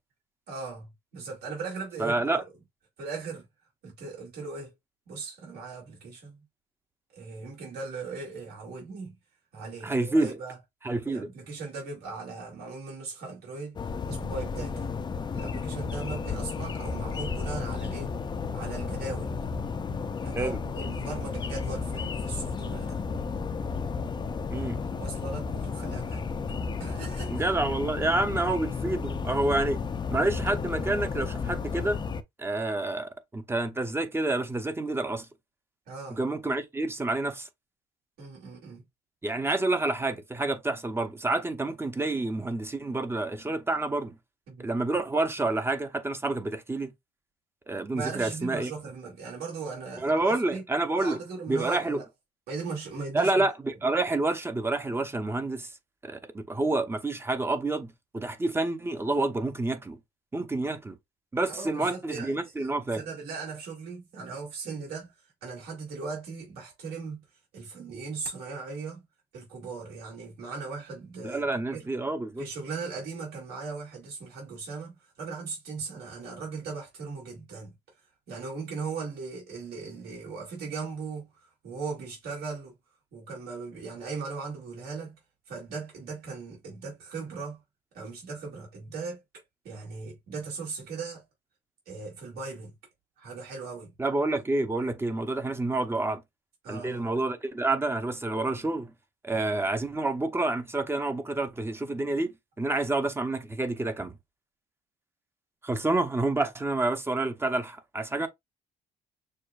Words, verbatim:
اه بالظبط، انا في الاخر ابدا ايه، فلا. في الاخر قلت قلت له ايه، بص انا معايا ابلكيشن، إيه يمكن ده اللي ايه إيه يعودني عليه، اللي هو ايه هيفيدك بقى. هيفيدك. الابلكيشن ده بيبقى على معمول من نسخه اندرويد، اسمه وايب داتا. الابلكيشن ده مبني اصلا او معمول بناء على ايه، على الجداول. يعني هو حلو. مبرمج الجدول في في السوفت وير ده. امم. واصله لك، قلت له خليها معاك. جدع والله يا عم، اهو بتفيده اهو يعني. معلش حد مكانك لو شاف حد كده، آه انت انت ازاي كده يا باشا، انت ازاي تيم ليدر اصلا؟ اه. وكان ممكن معلش يرسم عليه نفسه. م- م- م. يعني عايز اقول لك على حاجه، في حاجه بتحصل برضو ساعات، انت ممكن تلاقي مهندسين برضو، الشغل بتاعنا برضو م. لما بيروح ورشه ولا حاجه، حتى ناس صحابي كانت بتحكي لي، آه، بدون ما ذكر يعرفش يفيد اسماء مشروع يعني. خدمات، يعني برضو انا انا بقول لك قصدي انا لا بقول لك عنده خبره ان بيبقى رايح هو الو... لا، ما يدير مش... ما لا لا يديرش م- لا بيبقى رايح الورشه بيبقى رايح الورشه المهندس، آه، بيبقى هو ما فيش حاجه ابيض وتحتيه فني، الله اكبر، ممكن ياكله ممكن ياكله بس اه بالظبط المهندس يعني. بيمثل ان هو فاهم. صدق بالله انا في شغلي يعني، هو في السن ده انا لحد دلوقتي بحترم الفنيين الصنايعيه الكبار. يعني معانا واحد لا آه، لا لا الناس كبير دي اه في بالظبط. الشغلانه القديمه، كان معايا واحد اسمه الحاج اسامه، راجل عنده ستين سنه، انا الراجل ده بحترمه جدا. يعني هو يمكن هو اللي اللي اللي وقفتي جنبه وهو بيشتغل، وكان ما بي- يعني اي معلومه عنده بيقولها لك، فاداك اداك كان اداك خبره، او مش اداك خبره، اداك يعني داتا سورس كده آه، في البايبنج، حاجه حلوه قوي. لا بقول لك ايه بقول لك ايه الموضوع ده احنا لازم نقعد له قعده. اه خلي اه. الموضوع ده كده قعده، انا بس ورايا شغل. آه عايزين نقعد بكره، اعمل حسابك كده نقعد بكره تقعد تشوف الدنيا دي، ان انا عايز اقعد اسمع منك الحكايه دي كده كامله. خلصانه، انا هقوم بقى عشان انا بس ورايا البتاع ده الحق. عايز حاجه؟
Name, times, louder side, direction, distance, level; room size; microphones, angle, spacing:
voice 1, 0.5-2.4 3.0-3.5 3.8-4.7 5.1-6.4 7.1-9.1 9.5-10.6 11.0-13.8 14.1-14.9 15.3-18.1 18.5-19.3 20.2-23.0 25.0-26.2 26.8-27.4 35.9-36.2 38.2-38.8 44.5-44.7 47.9-50.6 50.9-52.0 52.5-53.3 61.5-65.1 65.4-67.2 67.5-69.0 69.3-71.8 72.4-77.7 78.3-82.7 83.1-85.2 85.5-87.6 87.9-89.2 89.6-91.2 91.9-92.7 93.2-93.9 96.6-97.1 99.3-99.4, right 4 dB, 65° right, 2.4 m, -38 dB
voice 2, 2.0-2.4 9.8-10.4 10.8-11.3 20.3-20.6 24.5-24.8 27.3-29.8 30.1-32.0 32.4-35.3 36.1-37.5 39.2-44.2 44.6-46.9 47.7-48.7 50.0-51.2 51.5-52.0 53.1-55.7 56.0-60.0 60.3-61.0 61.3-63.0 71.2-72.4 94.0-96.2 96.7-98.9 99.2-104.1 105.6-108.3, right 2 dB, 15° right, 0.8 m, -28 dB
sound 1, 13.8-32.2, left 5 dB, 25° left, 0.5 m, -33 dB
6.5 x 2.5 x 2.4 m
cardioid pair, 110°, 17 cm